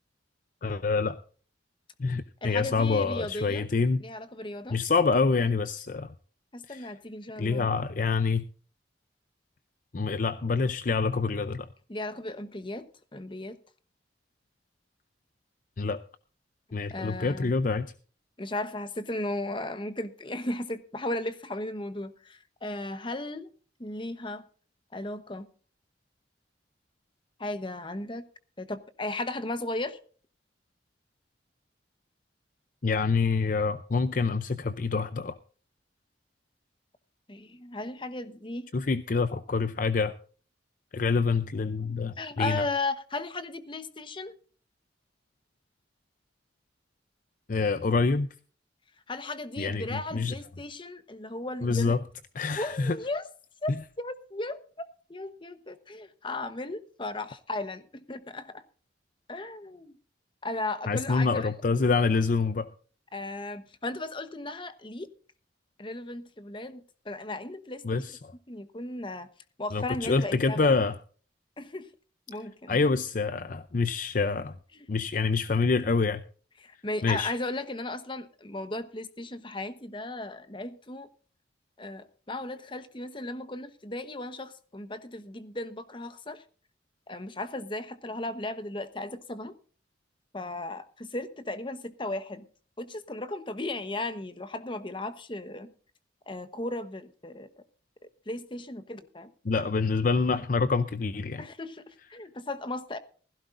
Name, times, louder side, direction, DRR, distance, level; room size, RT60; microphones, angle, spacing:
voice 1, 0.6-1.2 2.0-4.0 4.7-6.1 6.7-6.9 7.4-8.4 9.9-11.7 15.8-16.0 16.7-17.9 32.8-35.3 38.7-40.1 40.9-42.6 47.5-48.3 49.6-50.3 51.6-52.0 52.3-53.0 60.9-62.7 67.8-68.3 69.7-71.0 72.7-74.5 74.9-76.2 77.0-77.3 99.4-101.4, left 4 dB, 45° left, 12 dB, 0.5 m, -26 dB
voice 2, 2.4-3.7 4.0-4.8 6.5-7.7 11.9-12.9 13.1-13.6 16.9-17.5 18.4-23.5 23.8-24.4 24.9-25.5 27.4-28.2 28.6-30.0 37.3-38.7 42.2-44.3 49.1-52.0 52.5-53.2 53.6-53.7 54.0-54.8 55.1-58.6 59.3-59.9 60.4-61.5 63.1-65.1 65.8-68.0 68.5-69.3 69.6-70.7 71.6-71.9 72.3-72.8 74.7-74.9 76.6-81.1 81.8-86.4 87.1-89.5 90.3-92.4 92.8-95.7 96.3-97.5 98.0-99.3 101.4-103.0, left 2 dB, 30° left, 11 dB, 1.1 m, -36 dB
16.0 x 16.0 x 2.6 m, 0.41 s
head